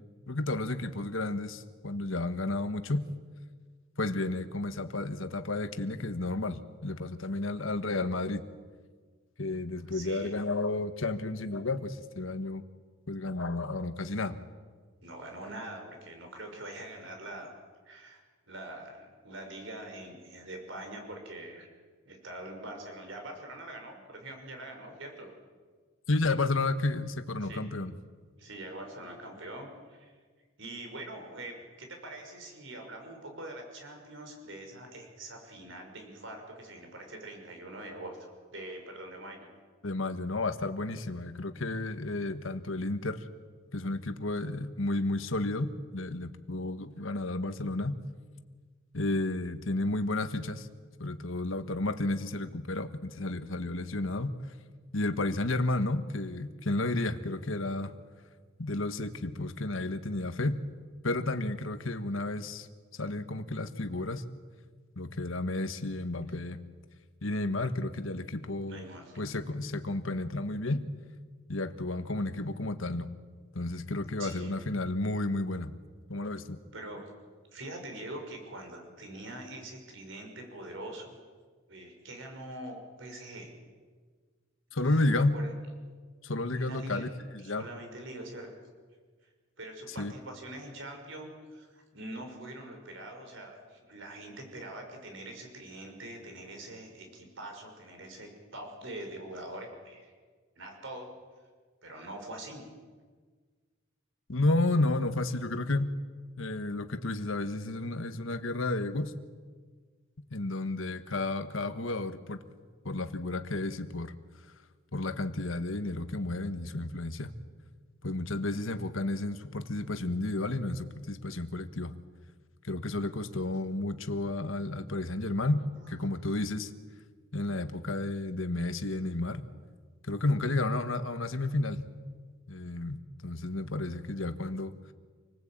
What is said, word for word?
Creo que todos los equipos grandes, cuando ya han ganado mucho, pues viene como esa, pa- esa etapa de decline que es normal. Le pasó también al, al Real Madrid, que después de haber Sí, ganado Champions sin lugar, pues este año pues ganó, ganó casi nada. no ganó nada porque no creo que vaya a ganar la, la, la liga en, en- de España porque está el Barcelona. Ya Barcelona la ganó, prácticamente ya la ganó, ¿cierto? Sí, ya el Barcelona que se coronó Sí, campeón. sí, ya el Barcelona es campeón. Y bueno, eh, ¿qué te parece si hablamos un poco de la Champions, de esa, esa final de infarto que se viene para este treinta y uno de agosto, de, perdón, de mayo? De mayo, ¿no? Va a estar buenísima. Yo creo que eh, tanto el Inter, que es un equipo eh, muy, muy sólido, le, le pudo ganar al Barcelona. Eh, tiene muy buenas fichas, sobre todo Lautaro Martínez si se recupera, obviamente salió, salió lesionado. Y el Paris Saint-Germain, ¿no? Que, ¿quién lo diría? Creo que era de los equipos que nadie le tenía fe, pero también creo que una vez salen como que las figuras, lo que era Messi, Mbappé y Neymar, creo que ya el equipo Neymar, pues sí. se, co- se compenetra muy bien y actúan como un equipo como tal, ¿no? Entonces creo que va a ser una Sí, final muy, muy buena. ¿Cómo lo ves tú? pero fíjate, Diego, que cuando tenía ese tridente poderoso, eh, ¿qué ganó P S G? Solo ¿Tú te Liga, acuerdas? solo ligas Una liga, locales y ya. solamente liga, ¿cierto? Pero sus Sí, participaciones en Champions no fueron lo esperado. O sea, la gente esperaba que tener ese tridente, tener ese equipazo, tener ese top de, de jugadores, ganar todo, pero no fue así. no, no, no fue así. Yo creo que eh, lo que tú dices a veces es una, es una guerra de egos en donde cada, cada jugador, por, por la figura que es y por, por la cantidad de dinero que mueven y su influencia, pues muchas veces se enfocan es en su participación individual y no en su participación colectiva. Creo que eso le costó mucho a- al, al Paris Saint-Germain, que como tú dices, en la época de, de Messi y de Neymar, creo que nunca llegaron a una, a una semifinal. Eh, entonces me parece que ya cuando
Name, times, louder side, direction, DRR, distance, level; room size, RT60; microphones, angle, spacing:
voice 1, 0.3-3.0 4.0-8.4 9.4-12.6 13.1-14.4 26.1-27.9 39.8-43.2 43.7-48.0 48.9-50.7 51.0-54.3 54.9-57.9 58.6-60.6 61.0-62.7 62.9-64.2 65.0-66.6 67.2-68.8 69.2-70.9 71.5-73.1 73.5-75.7 76.1-76.6 84.7-85.4 86.2-87.7 90.0-90.1 104.3-105.9 106.4-109.1 110.3-112.4 112.8-114.1 114.9-117.3 118.0-121.9 122.6-126.7 127.3-129.4 130.0-131.8 132.5-134.7, left 2 dB, 70° left, 9 dB, 1.5 m, -32 dB
voice 2, 9.9-10.4 15.0-17.5 17.8-21.7 22.0-25.3 27.4-27.7 28.4-30.1 30.6-39.5 68.7-69.2 74.2-74.6 76.7-77.1 77.5-81.2 81.7-83.5 84.7-85.5 86.5-87.1 87.4-88.5 89.6-100.1 100.6-101.1 101.8-102.7 125.5-125.7, right 1 dB, 65° right, 4 dB, 6.0 m, -44 dB
28.0 x 19.5 x 8.9 m, 1.5 s
head